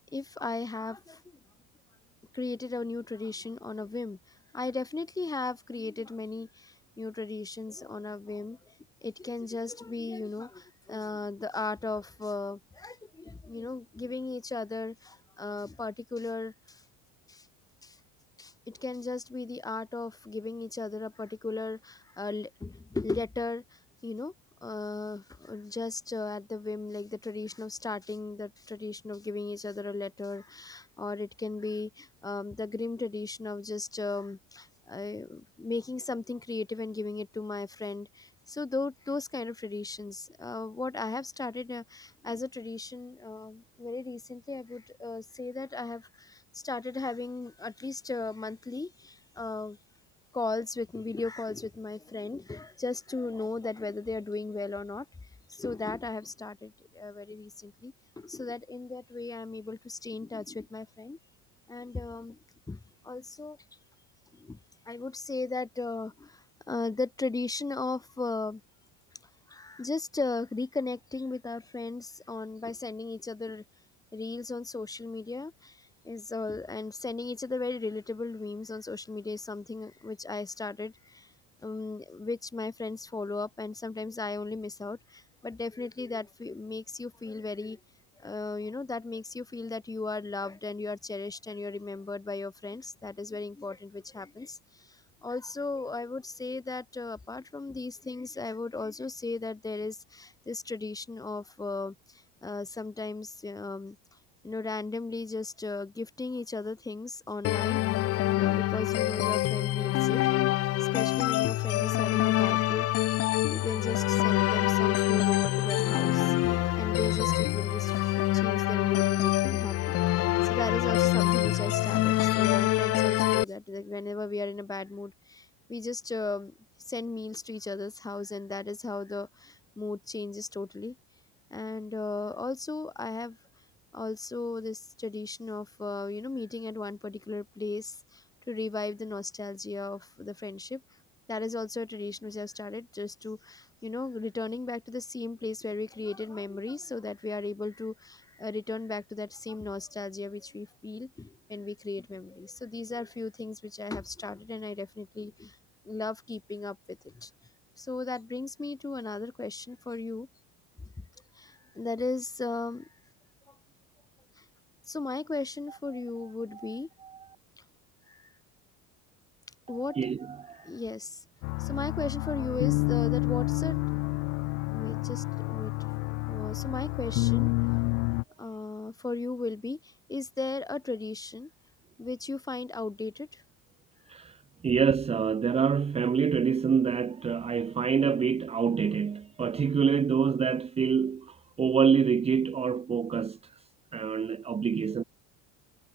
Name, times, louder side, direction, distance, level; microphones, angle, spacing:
voice 1, 0.1-1.2 2.3-8.7 9.0-16.8 17.3-17.5 17.8-18.0 18.4-24.3 24.6-49.8 50.3-55.1 55.5-61.2 61.7-62.4 62.7-63.6 64.3-64.6 64.9-68.6 69.5-73.6 74.1-81.3 81.6-87.8 88.2-104.0 104.4-107.8 108.4-110.2 110.8-112.9 113.5-126.5 126.9-131.0 131.5-133.4 133.9-140.8 141.3-155.6 155.8-157.3 157.8-160.3 160.8-160.9 161.3-162.9 163.5-163.6 164.4-164.5 164.9-166.9 168.1-168.3 169.7-170.0 170.5-171.2 171.6-173.8 174.7-175.7 176.3-177.5 178.4-181.5 182.0-183.4 184.1-184.2, left 3 dB, 10° left, 4.8 m, -36 dB
sound 1, 107.4-123.4, left 16 dB, 50° left, 1.9 m, -26 dB
voice 2, 169.7-170.7 184.1-193.6 193.9-195.0, right 6 dB, 20° right, 1.2 m, -27 dB
sound 2, 171.4-178.2, left 40 dB or more, 75° left, 0.5 m, -29 dB
cardioid pair, 150°, 31 cm